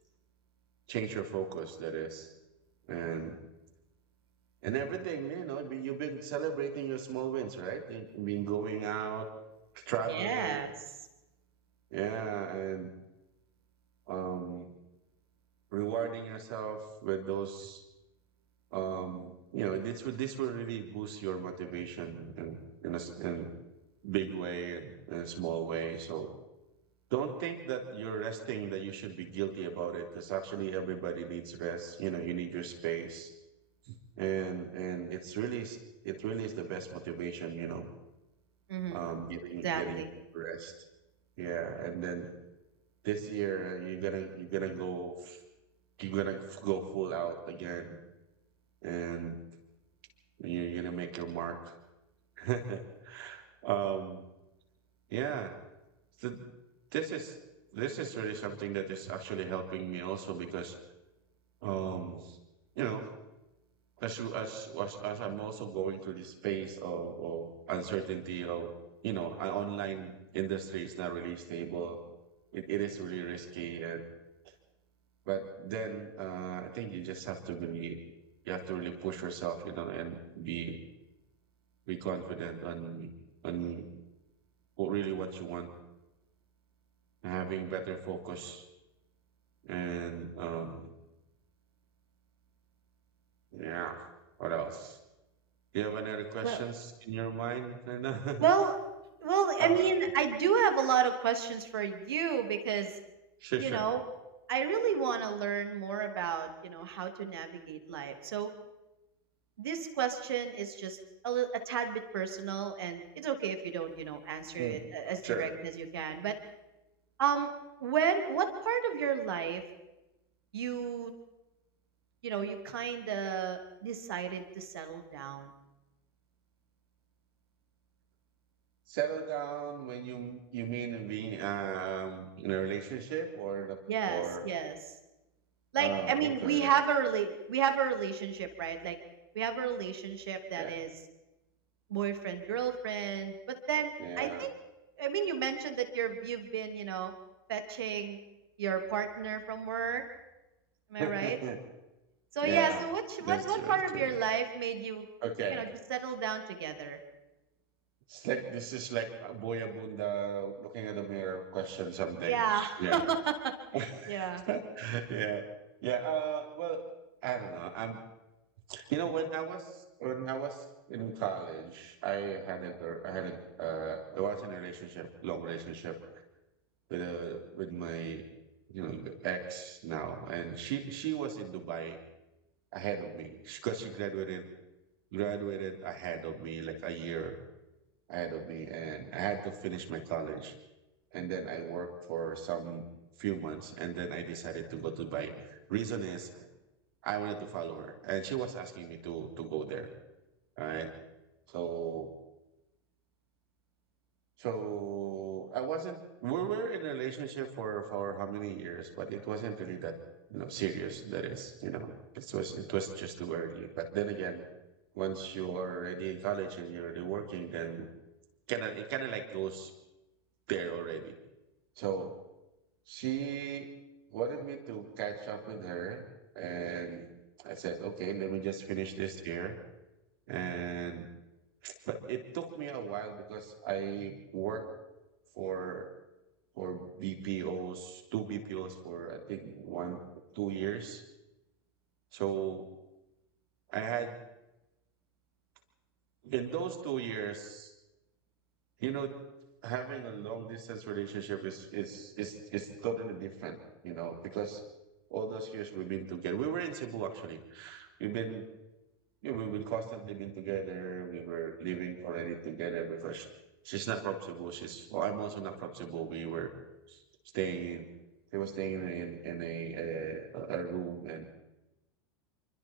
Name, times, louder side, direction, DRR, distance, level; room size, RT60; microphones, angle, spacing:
voice 1, 0.9-2.3 2.9-3.4 4.6-9.3 9.7-10.6 11.9-12.9 14.1-14.7 15.7-17.8 18.7-23.5 24.0-26.3 27.1-33.3 33.9-35.8 36.0-37.9 38.9-40.0 40.3-40.7 41.4-42.3 43.0-45.4 46.0-48.0 48.8-49.4 50.4-51.8 52.4-54.2 55.1-55.6 56.2-56.5 56.9-57.4 57.7-60.8 61.6-62.4 62.8-63.1 64.0-68.7 69.0-72.0 72.5-74.0 75.3-78.0 78.4-80.8 81.9-83.1 83.4-83.9 84.8-85.7 87.2-88.6 89.6-90.9 93.5-94.0 94.4-95.0 95.7-98.5 99.6-100.0 103.4-103.9 114.6-114.8 115.2-115.5 128.9-133.8 134.1-134.5 135.8-136.7 140.6-140.7 144.0-144.5 151.0-151.6 152.4-152.8 153.2-154.1 155.2-155.7 158.1-163.0 163.7-165.5 165.8-166.8 167.2-168.0 168.7-176.0 176.9-178.2 178.7-182.0 182.7-184.5 185.1-187.4 188.1-190.5 191.1-192.9 193.2-196.5 197.0-199.9 200.6-200.9 201.5-202.1 204.4-209.9 210.3-214.4 214.9-217.9 218.5-219.7 220.5-221.2 221.8-222.1 222.9-223.7 224.1-226.0 226.4-227.1 227.4-229.6 230.3-231.1 231.6-234.7 235.4-235.9 236.6-240.0 240.3-241.0 242.1-242.7 243.7-244.1 246.2-247.7 248.8-249.2 249.6-253.6 253.8-254.6 255.1-258.5 259.2-263.3 263.6-266.5 266.9-267.0 267.3-267.9 268.3-271.3, right 9 dB, 70° right, 3 dB, 3.8 m, -36 dB
voice 2, 10.1-10.7 38.7-39.0 39.6-40.0 96.4-96.6 98.4-98.8 99.2-102.9 103.6-104.0 104.5-108.5 109.6-111.0 111.2-116.4 117.2-117.5 117.8-119.6 120.5-121.1 122.2-125.5 133.9-134.8 135.7-139.0 139.3-140.9 141.9-144.5 145.0-147.1 147.5-148.2 148.6-150.0 150.9-151.4 152.3-155.1 155.5-157.0 162.2-163.6 164.1-164.5, right 8 dB, 90° right, 6 dB, 2.8 m, -32 dB
25.5 x 24.5 x 4.5 m, 0.98 s
hypercardioid pair, 110°, 12 cm